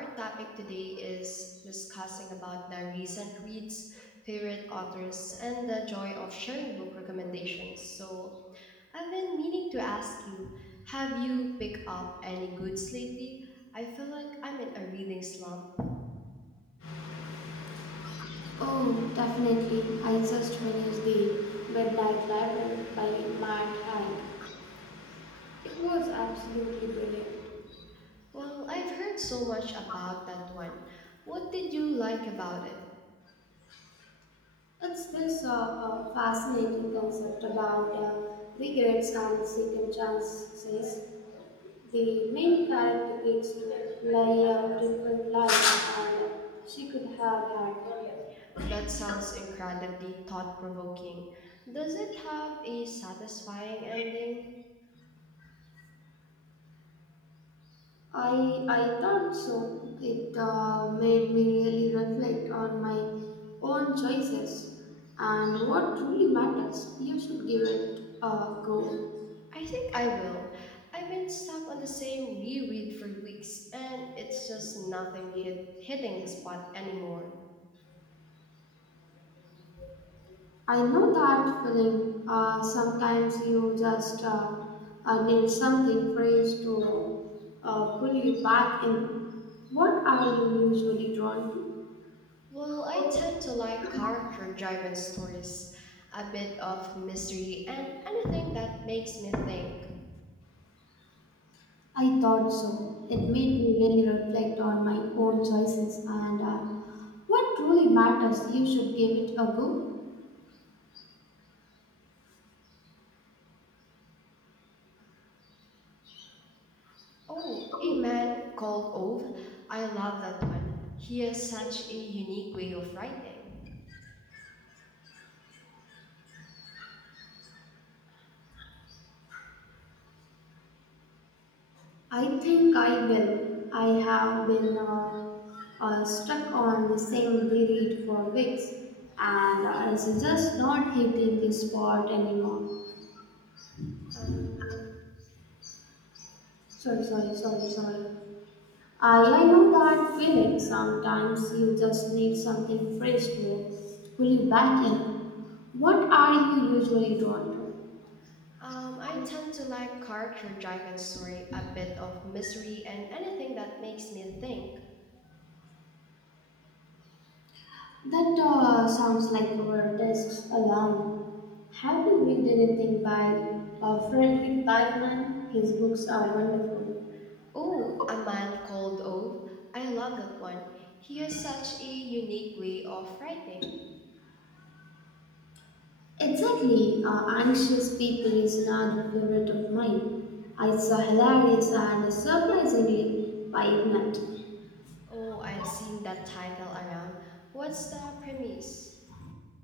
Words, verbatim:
topic today is discussing about the recent reads, favorite authors, and the joy of sharing book recommendations. So, I've been meaning to ask you, have you picked up any goods lately? I feel like I'm in a reading slump. Oh, definitely. I just finished The Midnight Library by Matt Haig. It was absolutely brilliant. Well, I've heard so much about that one. What did you like about it? It's this uh, uh, fascinating concept about uh, regrets and second chances. The main character gets to lay out different lives and she could have had. That sounds incredibly thought provoking. Does it have a satisfying ending? I I thought so. It uh, made me really reflect on my own choices and what truly matters. You should give it a go. I think I will. I've been stuck on the same reread for weeks, and it's just nothing hit, hitting the spot anymore. I know that feeling. Uh, sometimes you just uh, uh, need something fresh to uh, pull you back in. What are you usually drawn to? Well, I tend to like character driven stories, a bit of mystery, and anything that makes me think. I thought so. It made me really reflect on my own choices and uh, what truly matters. You should give it a go. Oh, A Man Called Ove. I love that one. He has such a unique way of writing. I think I will. I have been uh, uh, stuck on the same reread for weeks and uh, it's just not hitting the spot anymore. Sorry, sorry, sorry, sorry. I, I know that feeling. Sometimes you just need something fresh to pull you back in. What are you usually drawn to? Um, I tend to like character driven story, a bit of mystery, and anything that makes me think. That uh, sounds like our desks alone. Have you read anything by uh, Frederick Backman? His books are wonderful. Oh, A Man Called Ove. I love that one. He has such a unique way of writing. Exactly, uh, Anxious People is another favorite of mine. It's uh, hilarious and surprisingly poignant. Oh, I've seen that title around. What's the premise?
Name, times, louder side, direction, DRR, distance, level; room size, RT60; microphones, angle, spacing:
voice 1, 0.0-13.3 13.7-15.6 17.6-17.9 24.0-24.1 28.3-32.7 48.3-54.5 69.5-77.3 92.5-99.7 103.1-103.3 117.3-120.7 121.0-123.8 139.1-139.2 144.1-144.9 158.6-164.7 173.9-174.2 177.5-183.7 195.1-198.9, equal, 5° left, -2 dB, 1.0 m, -37 dB
voice 2, 16.8-24.5 25.0-25.2 25.6-27.4 34.8-38.2 38.6-40.2 40.6-40.9 41.3-41.4 41.9-46.3 46.7-48.2 48.5-49.2 53.9-54.0 58.1-59.7 60.0-63.0 63.6-64.6 65.2-67.8 68.2-69.0 74.3-74.4 75.3-75.4 80.7-84.5 85.0-87.0 87.6-89.1 89.7-91.6 92.9-93.2 93.9-94.1 101.9-106.6 107.3-109.8 117.8-118.0 121.6-121.7 126.8-126.9 132.1-133.4 133.7-135.1 135.5-138.5 139.2-142.6 143.8-143.9 144.2-144.7 146.8-148.0 149.0-153.6 154.2-155.0 155.7-157.7 159.1-159.3 161.5-161.6 167.7-171.1 171.7-173.4 173.8-176.9 186.2-190.0 190.6-193.1 193.5-194.1 195.5-195.7, left 2 dB, 90° left, 3 dB, 0.9 m, -26 dB
10.0 x 8.2 x 2.3 m, 1.4 s
head